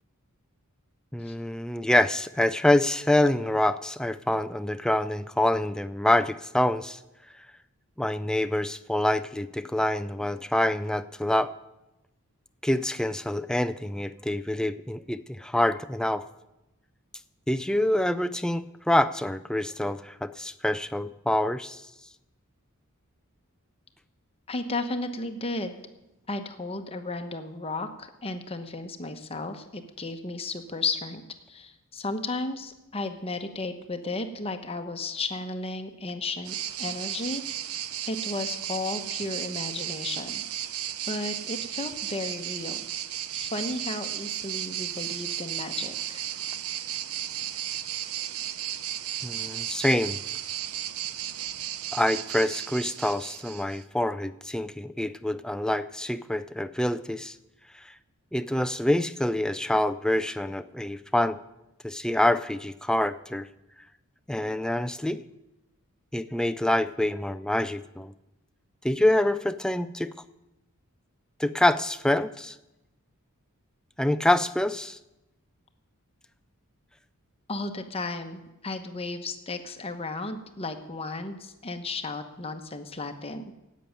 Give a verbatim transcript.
Mm, yes, I tried selling rocks I found on the ground and calling them magic stones. My neighbors politely declined while trying not to laugh. Kids can sell anything if they believe in it hard enough. Did you ever think rocks or crystal had special powers? I definitely did. I'd hold a random rock and convince myself it gave me super strength. Sometimes I'd meditate with it like I was channeling ancient energy. It was all pure imagination, but it felt very real. Funny how easily we believed in magic. Mm, same. I pressed crystals to my forehead thinking it would unlock secret abilities. It was basically a child version of a fantasy R P G character, and honestly, it made life way more magical. Did you ever pretend to, c- to cut spells? I mean, cast spells? All the time, I'd wave sticks around like wands and shout nonsense Latin.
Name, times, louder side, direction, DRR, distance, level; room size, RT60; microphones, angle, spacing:
voice 1, 1.1-7.0 8.0-11.6 12.6-16.3 17.5-21.8 49.2-50.2 51.9-57.4 57.7-57.9 58.3-61.4 61.8-63.5 64.3-65.2 66.1-68.1 68.8-70.1 71.4-72.6 74.0-75.0, left 1 dB, 5° left, 12 dB, 0.3 m, -26 dB
voice 2, 24.5-25.8 26.3-31.2 31.5-37.8 38.1-40.4 41.1-42.8 43.3-46.2 77.5-83.5, left 2 dB, 25° left, 7 dB, 1.0 m, -34 dB
sound 1, 36.4-53.8, right 11 dB, 80° right, 0.6 m, -34 dB
10.5 x 8.5 x 9.1 m, 0.96 s
head